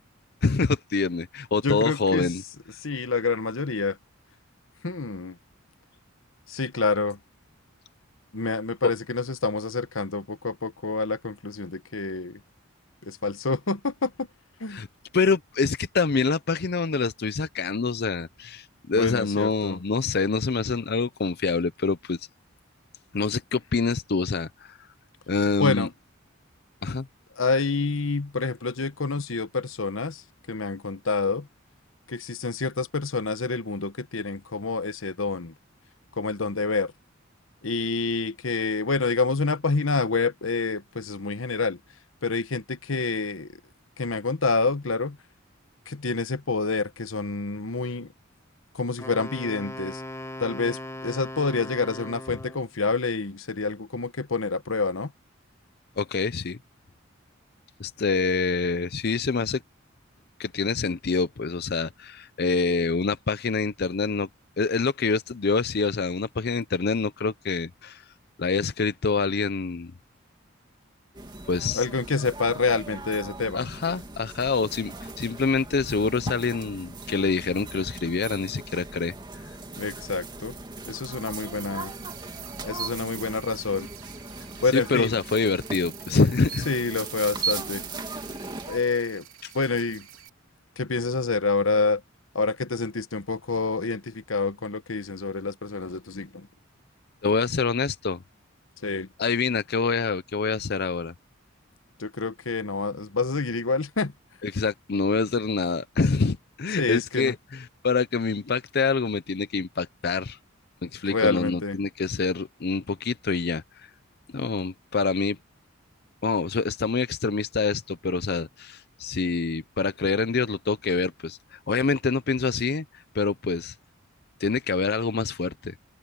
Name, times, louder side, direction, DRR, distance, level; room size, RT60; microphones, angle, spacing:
voice 1, 0.4-2.4 14.7-14.9 15.1-22.3 23.1-24.8 25.3-25.9 26.8-27.1 56.0-56.6 57.8-59.6 60.4-64.3 64.6-68.0 68.4-69.9 71.5-71.8 73.5-79.1 79.4-79.5 84.7-86.7 97.2-98.2 99.2-101.1 104.4-110.4 110.8-113.9 114.3-115.4 116.2-123.7 124.4-125.7, left 4 dB, 50° left, 0.6 m, -26 dB
voice 2, 1.6-2.3 2.8-4.0 4.8-5.4 6.5-7.2 8.3-12.4 13.1-14.3 14.6-14.8 19.0-19.8 25.6-25.9 27.4-30.2 30.5-31.5 32.1-35.5 36.2-36.9 37.6-41.8 42.2-43.5 44.0-45.2 45.9-48.1 48.7-50.0 50.4-55.1 71.7-73.7 79.8-80.5 80.9-81.9 82.6-83.9 84.6-85.1 86.7-87.8 88.7-89.2 89.5-90.1 90.8-92.0 92.3-96.5 98.8-99.1 102.0-104.1 106.8-107.3 111.1-111.8, left 4 dB, 80° left, 1.1 m, -27 dB
Wind instrument woodwind instrument, 49.0-52.7, left 1 dB, 15° left, 1.2 m, -38 dB
sound 1, 71.1-88.8, right 4 dB, 20° right, 2.6 m, -38 dB
sound 2, 81.1-90.3, right 13 dB, 85° right, 3.2 m, -47 dB
open air
head